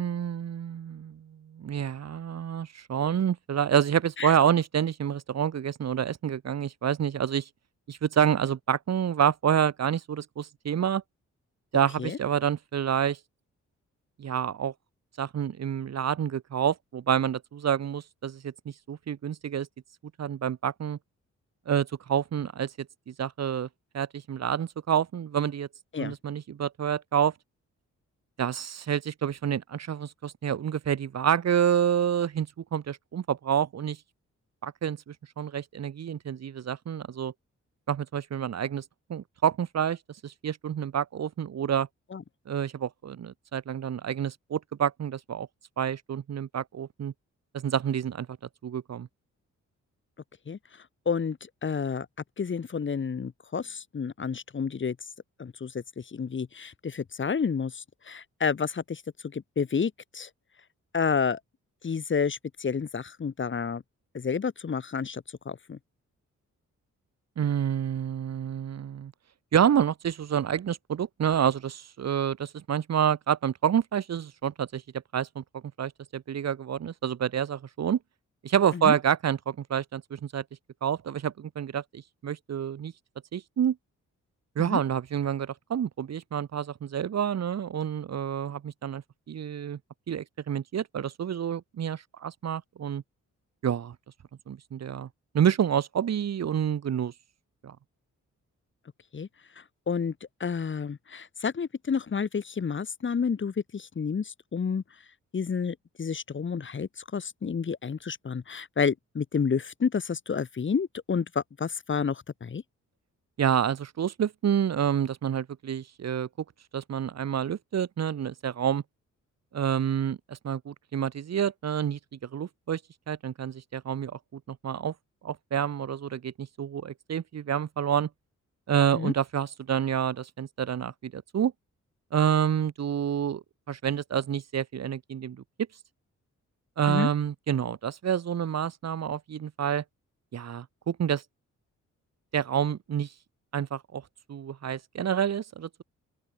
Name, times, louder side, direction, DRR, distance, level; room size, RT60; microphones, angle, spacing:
voice 1, 0.0-7.5 7.9-11.0 11.7-13.2 14.2-14.7 15.2-19.7 20.2-21.0 21.7-23.7 23.9-25.7 26.0-27.3 28.4-34.0 34.6-37.3 37.9-38.8 39.1-40.0 40.2-41.9 42.5-45.5 45.8-47.1 47.5-48.3 48.6-49.1 67.4-69.1 69.5-74.8 75.1-78.0 78.4-80.4 80.8-82.9 83.3-83.8 84.5-89.8 90.1-93.0 93.6-93.9 94.5-95.1 95.3-97.1 97.6-97.8 113.4-116.3 116.7-118.8 119.5-122.8 123.1-124.9 125.2-128.1 128.7-131.5 132.1-135.4 136.8-139.8 140.3-141.2 142.3-143.1 143.5-144.0 144.3-145.8, right 9 dB, 60° right, 1.5 m, -28 dB
voice 2, 51.1-52.1 52.4-55.0 55.4-59.0 59.3-60.3 60.9-61.4 61.8-63.8 64.1-65.8 78.7-78.9 84.6-84.8 99.1-99.3 99.9-100.1 100.4-104.8 105.3-112.6 128.9-129.1 136.9-137.1, left 6 dB, 40° left, 2.4 m, -30 dB
open air
wide cardioid pair, 125°, 30 cm